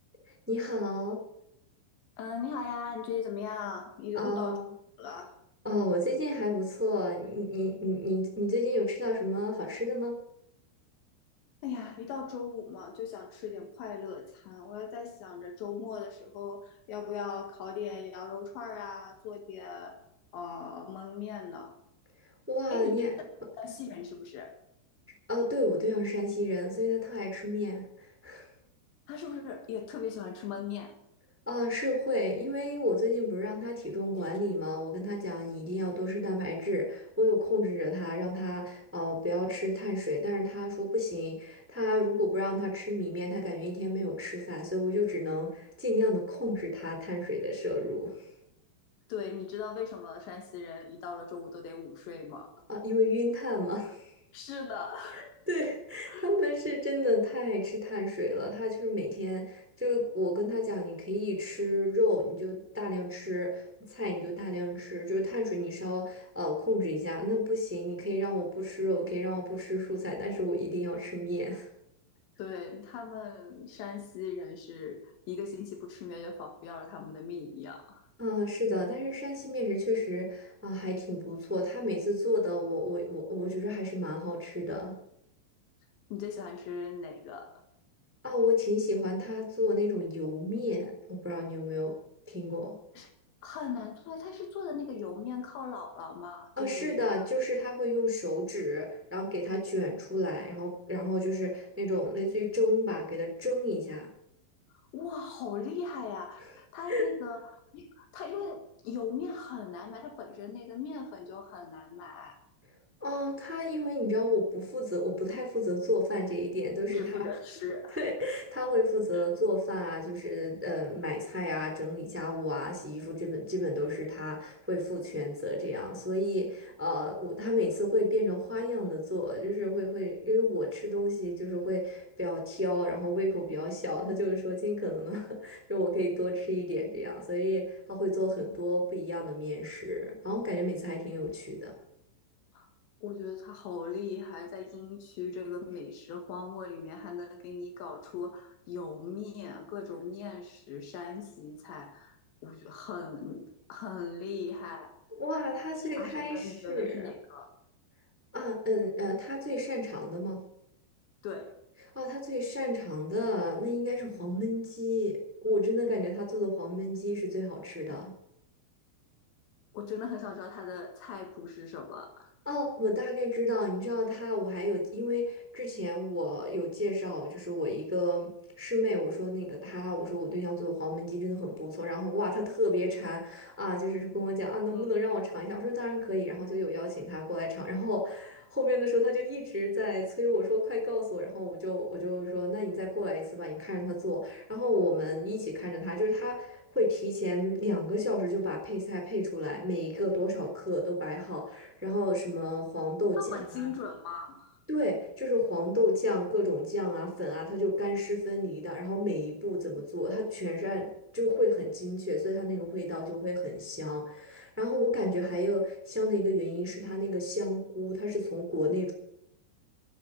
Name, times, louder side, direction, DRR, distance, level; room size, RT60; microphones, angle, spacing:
voice 1, 0.5-1.2 4.1-4.6 5.6-10.2 22.5-23.1 25.3-28.5 31.5-48.3 52.7-54.1 55.1-71.7 78.2-85.0 88.2-92.0 92.3-92.7 96.6-104.1 106.9-107.1 113.0-117.2 117.9-141.7 155.2-157.1 158.3-160.4 161.9-168.1 172.4-178.3 178.6-203.7 204.7-218.9, left 1 dB, 5° right, 2 dB, 2.4 m, -31 dB
voice 2, 2.2-4.6 5.0-5.4 11.6-20.0 20.3-21.8 22.7-23.0 23.6-24.6 29.1-31.0 49.1-52.6 54.3-55.3 56.1-56.3 72.4-78.0 86.1-87.6 93.0-93.1 93.4-97.3 104.9-112.4 116.9-118.0 142.5-142.7 143.0-152.2 152.4-155.0 155.9-157.5 161.2-161.5 169.7-172.3 184.7-184.9 203.2-204.6, left 6 dB, 70° left, 5 dB, 3.8 m, -39 dB
12.0 x 10.5 x 8.7 m, 0.77 s
omnidirectional pair, 5.5 m